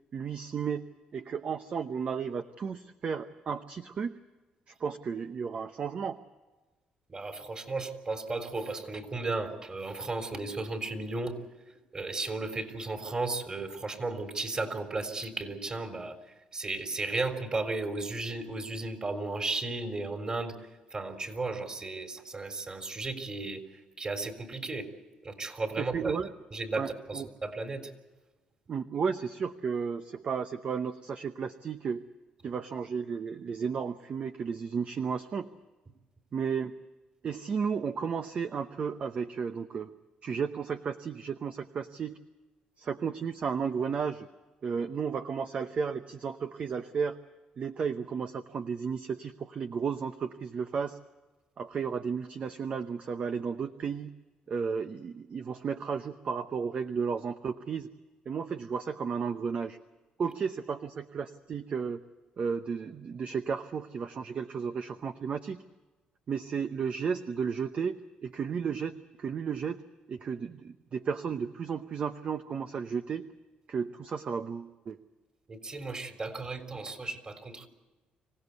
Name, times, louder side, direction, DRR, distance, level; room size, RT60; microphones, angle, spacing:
voice 1, 0.1-0.8 1.1-4.1 4.7-6.2 25.8-26.3 26.8-27.3 28.7-32.0 32.4-35.5 36.3-36.7 37.2-39.9 40.2-42.2 42.8-44.3 44.6-47.2 47.6-51.0 51.6-54.1 54.5-57.9 58.3-59.8 60.2-62.0 62.4-65.6 66.3-69.8 70.1-73.3 73.7-75.0, right 6 dB, 50° right, 8 dB, 0.9 m, -33 dB
voice 2, 7.1-11.4 11.9-24.9 25.2-26.2 26.5-27.8 75.5-77.7, right 3 dB, 30° right, 6 dB, 3.8 m, -35 dB
25.5 x 16.5 x 8.3 m, 1.2 s
cardioid pair, 90°, 3 cm